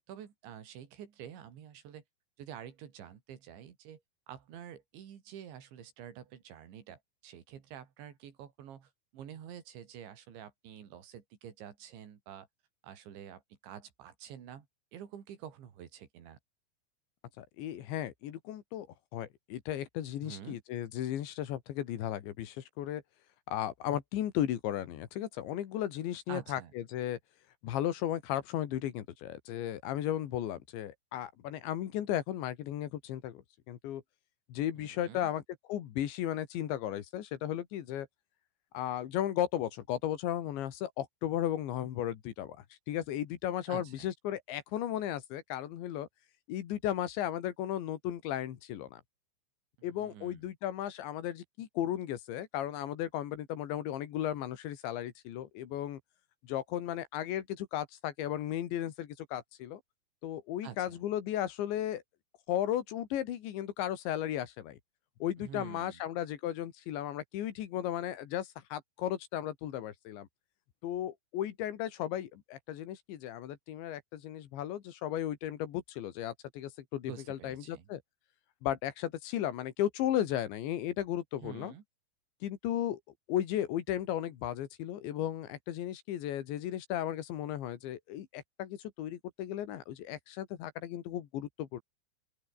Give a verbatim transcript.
তবে আ সেই ক্ষেত্রে আমি আসলে যদি আরেকটু জানতে চাই যে, আপনার এই যে আসলে স্টার্টআপ এর জার্নিটা, সেই ক্ষেত্রে আপনার কি কখনো মনে হয়েছে যে আসলে আপনি লসের দিকে যাচ্ছেন বা আসলে আপনি কাজ পাচ্ছেন না? এরকম কি কখনো হয়েছে কিনা? আচ্ছা, এ হ্যাঁ, এরকম তো হয়। এটা একটা জিনিস হুম, কি যে, যে জিনিসটা সবথেকে দ্বিধা লাগে। বিশেষ করে আ আমার টিম তৈরি করা নিয়ে। ঠিক আছে? অনেকগুলা জিনিস নিয়ে আচ্ছা। থাকে যে, ভালো সময় খারাপ সময় দুই টাই কিন্তু যায়। যে আমি যেমন বললাম যে, আ মানে আমি কিন্তু এখন মার্কেটিং নিয়ে খুব চিন্তা করছি। কিন্তু যে বিষয়টা হুম, আমাকে খুব বেশি মানে চিন্তা করাইছে সেটা হলো কি যে আ যেমন গত বছর, গত বছর আমার মনে আছে অক্টোবর এবং নভেম্বরের দুই টা মাস। ঠিক আছে? এই দুই টা মাস আমার আচ্ছা। বিশেষ করে এখনো মনে আছে। কারণ হইলো এই দুই টা মাসে আমাদের কোন নতুন ক্লায়েন্ট ছিল না। এবং ওই হুম, দুই টা মাস আমাদের যে কি করুণ গেছে, কারণ আমাদের কোম্পানিতে মোটামুটি অনেকগুলা মানুষেরই সেলারি ছিল এবং যখন মানে আগের কিছু কাজ থাকে এবং মেইনটেন্যান্স এর কিছু কাজ ছিল। তো ওই আচ্ছা। কাজগুলো দিয়ে আসলে খরচ উঠে ঠিকই কিন্তু কারো সেলারি আসে নাই। ওই দুই টা হুম, মাস আমরা যে কয়জন ছিলাম আমরা কেউই ঠিকমতো মানে জাস্ট হাত খরচটা আমরা তুলতে পারছিলাম। তো ওই টাইমটায় সবাই একটা জিনিস কি যে আমাদের টিমের একটা জিনিস ভালো যে সবাই ওই টাইমটা বুঝছিল যে আচ্ছা ঠিক আছে একটু বুঝতে ডিফিকাল্ট টাইম পেরেছি। যাচ্ছে। বাট একসাথে ছিলাম। মানে কেউ চলে যায় নাই। এ এটা গুরুত্বপূর্ণ। হুম, কিন্তু ওই যে ওই টাইমটা অনেক বাজে ছিল এবং একটা জিনিস কি যে, যে জিনিসটা আমার কাছে মনে হয় যে এই একটা কিছু তৈরি করতে গেলে না ওই যে একসাথে থাকাটা কিন্তু খুব গুরুত্বপূর্ণ।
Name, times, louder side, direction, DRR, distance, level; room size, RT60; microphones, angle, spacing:
voice 1, 0.1-2.0 2.4-4.0 4.3-12.5 12.8-14.7 14.9-16.4 20.2-20.6 26.3-26.7 34.8-35.3 43.7-44.1 49.8-50.4 60.6-61.0 65.4-66.0 77.1-77.9 81.4-81.8, right 9 dB, 90° right, 5.2 m, -48 dB
voice 2, 17.4-18.9 19.1-23.0 23.5-27.2 27.6-34.0 34.5-35.4 35.7-38.1 38.7-42.6 42.9-46.1 46.5-49.0 49.8-56.0 56.4-59.8 60.2-62.0 62.5-64.8 65.2-70.3 70.8-78.0 78.6-81.7 82.4-83.0 83.3-91.8, left 11 dB, 85° left, 4.3 m, -35 dB
open air
omnidirectional pair, 5.1 m